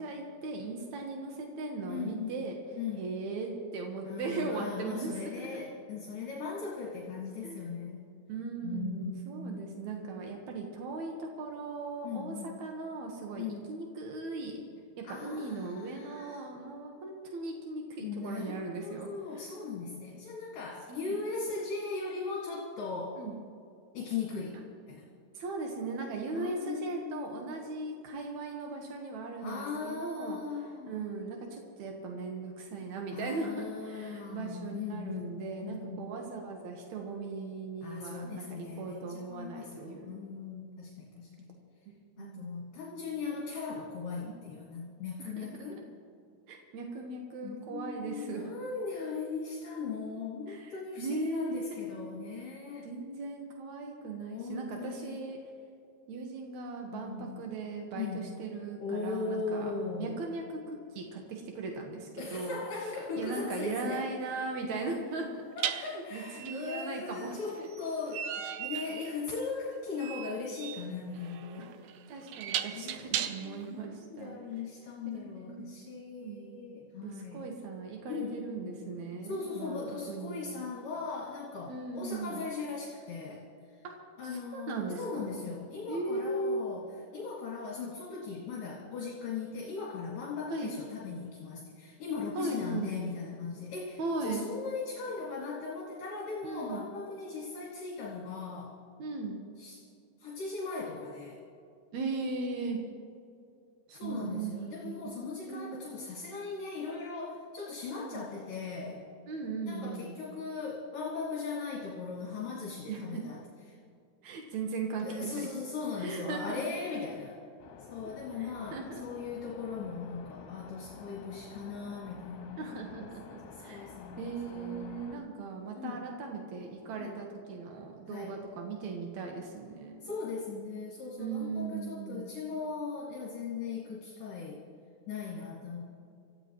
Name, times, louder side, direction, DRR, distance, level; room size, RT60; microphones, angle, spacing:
voice 1, 0.0-2.6 3.0-5.6 7.4-7.6 8.3-12.3 12.6-14.6 15.0-19.5 20.9-21.1 23.2-23.4 25.3-30.4 30.9-40.2 42.2-42.6 44.2-44.3 45.2-45.6 46.5-48.5 50.5-51.7 52.8-55.4 56.1-59.7 60.0-62.9 63.2-67.7 71.6-71.7 72.1-74.4 75.1-75.8 76.2-76.6 77.0-80.6 81.7-82.4 83.8-83.9 84.2-85.4 85.9-86.7 90.5-90.8 92.3-92.9 94.0-94.4 96.4-96.8 99.0-99.4 101.9-102.8 103.9-105.1 105.4-106.0 107.9-108.2 109.3-110.2 112.9-113.2 114.2-115.5 116.0-116.6 116.9-117.0 118.4-119.1 122.6-123.9 124.2-130.0 131.2-132.3, right 3 dB, 70° right, 1 dB, 1.8 m, -38 dB
voice 2, 1.9-2.5 2.8-3.1 4.0-8.0 8.6-9.6 12.0-12.6 13.4-13.7 15.1-16.4 18.0-23.2 23.9-24.6 24.9-25.1 26.3-27.2 29.4-31.1 33.1-36.0 37.8-41.6 42.2-45.8 47.4-52.9 54.3-55.2 56.9-57.5 58.0-58.3 58.8-60.3 62.2-64.0 65.5-71.7 72.7-77.6 78.1-79.0 79.2-83.4 84.2-98.7 99.6-99.9 100.2-101.4 103.9-109.0 109.7-113.4 113.7-113.8 115.0-117.4 117.8-125.2 125.7-126.0 127.0-127.2 128.1-128.3 130.0-134.6 135.1-135.8, left 4 dB, 55° left, -4 dB, 3.3 m, -39 dB
sound 1, 63.2-63.3 65.6-73.7, right 10 dB, 90° right, 2.0 m, -38 dB
sound 2, 117.6-125.2, left 6 dB, 70° left, 3.0 m, -51 dB
26.0 x 15.0 x 3.0 m, 2.5 s
omnidirectional pair, 5.2 m